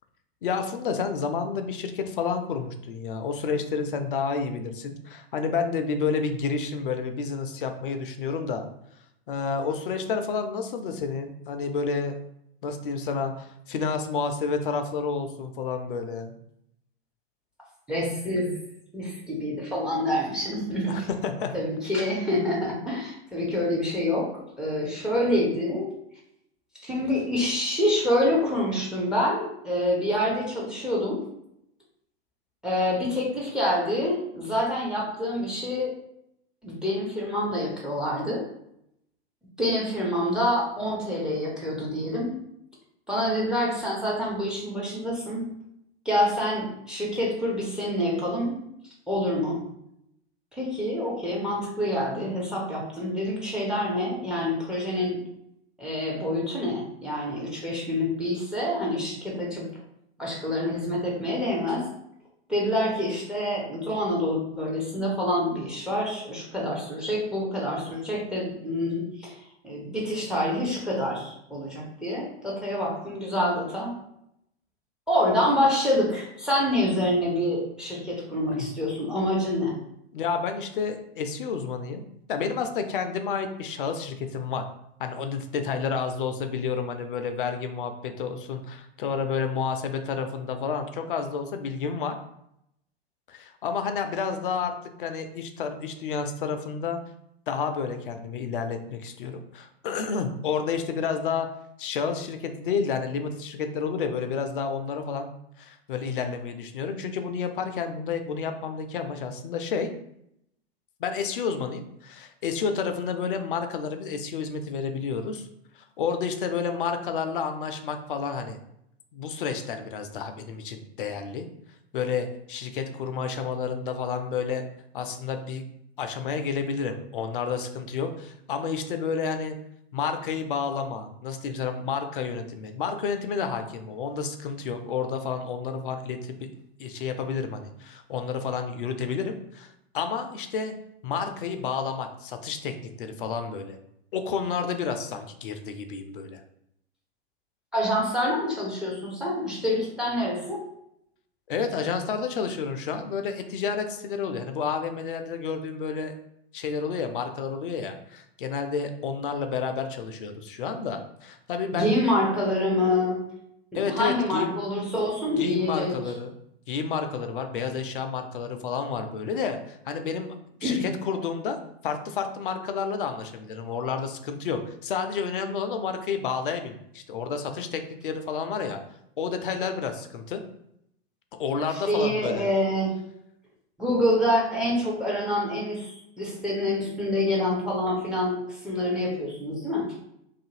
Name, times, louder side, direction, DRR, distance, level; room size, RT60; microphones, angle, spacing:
voice 1, 0.4-8.7 9.3-12.1 12.6-16.3 20.9-21.5 78.5-78.7 80.1-82.0 82.3-84.6 85.0-92.2 93.3-97.0 97.5-101.5 101.8-105.3 105.6-109.9 111.0-115.5 116.0-118.6 119.1-121.4 121.9-124.6 124.9-125.7 126.0-129.6 129.9-136.5 136.8-140.7 141.0-143.8 144.1-146.4 151.5-156.1 156.5-161.9 163.7-164.5 165.4-166.3 166.7-170.3 170.6-171.6 171.8-178.8 179.2-180.4 181.4-182.5, left 6 dB, 55° left, 7 dB, 0.4 m, -30 dB
voice 2, 17.9-18.5 18.9-21.1 21.5-24.3 24.6-25.9 26.8-31.2 32.6-35.9 36.6-38.4 39.6-42.3 43.1-45.4 46.1-48.6 49.1-49.6 50.6-55.2 55.8-59.6 60.2-61.9 62.5-69.3 69.6-73.9 75.1-79.7 147.7-150.6 161.7-163.2 163.7-166.0 170.6-170.9 181.9-182.9 183.8-189.8, left 1 dB, ahead, -4 dB, 0.4 m, -26 dB
2.5 x 2.4 x 2.8 m, 0.76 s
figure-of-eight pair, 100°, 32 cm